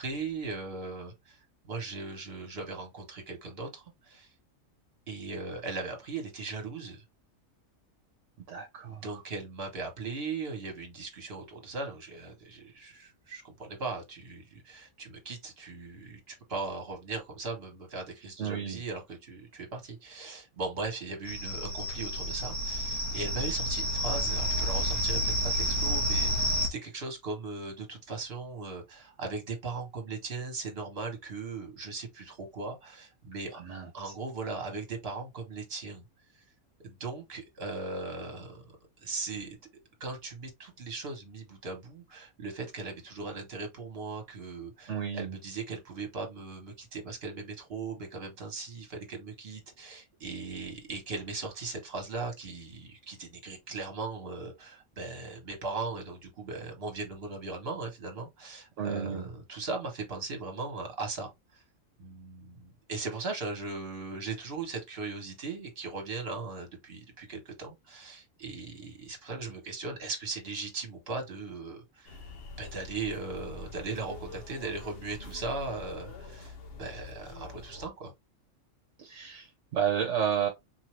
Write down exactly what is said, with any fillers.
après, heu, moi je je j'avais rencontré quelqu'un d'autre et heu, elle l'avait appris, elle était jalouse. D'accord. Donc elle m'avait appelé, il y avait une discussion autour de ça, donc j'ai, heu, j'ai je je comprenais pas. Tu tu me quittes, tu tu peux pas revenir comme ça, me me faire des crises de Oui. jalousie alors que tu tu es parti. Bon bref, il y avait eu une un conflit autour de ça et elle m'avait sorti une phrase, alors je te la ressortirai peut-être pas texto, mais c'était quelque chose comme, heu: «De toute façon, heu, avec des parents comme les tiens, c'est normal que» je sais plus trop quoi, mais Ah en mince. gros voilà: «Avec des parents comme les tiens». Donc heu, c'est d quand tu mets toutes les choses mis bout à bout, le fait qu'elle avait toujours un intérêt pour moi, qu'elle me Oui. disait qu'elle pouvait pas me me quitter parce qu'elle m'aimait trop, mais qu'en même temps si, il fallait qu'elle me quitte et et qu'elle m'ait sorti cette phrase-là qui qui dénigrait clairement, heu, ben, mes parents et donc du coup, ben, mon vie mon environnement, hein, finalement. Heu, Oui. tout ça m'a fait penser vraiment à à ça. Mmh et c'est pour ça je je j'ai toujours eu cette curiosité et qui revient là, hein, depuis depuis quelque temps et c'est pour ça que je me questionne, est-ce que c'est légitime ou pas de, heu, bah, d'aller, heu, d'aller la recontacter, d'aller remuer tout ça, heu, bah, après tout ce temps, quoi? Bah, heu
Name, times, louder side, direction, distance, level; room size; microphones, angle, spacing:
voice 1, 0.0-1.4 1.6-4.3 5.1-7.0 8.9-33.6 33.9-36.0 36.8-38.8 39.0-39.6 40.0-61.6 62.0-72.2 72.6-78.1, right 3 dB, 50° right, 1.6 m, -38 dB
voice 2, 8.5-9.2 18.4-18.8 33.5-34.1 44.9-45.4 58.8-59.3 79.0-80.5, right 8 dB, 70° right, 1.2 m, -32 dB
sound 1, 21.3-26.7, equal, 15° left, 1.1 m, -30 dB
sound 2, 72.0-77.9, left 3 dB, 50° left, 1.0 m, -46 dB
4.6 x 2.7 x 3.1 m
omnidirectional pair, 1.3 m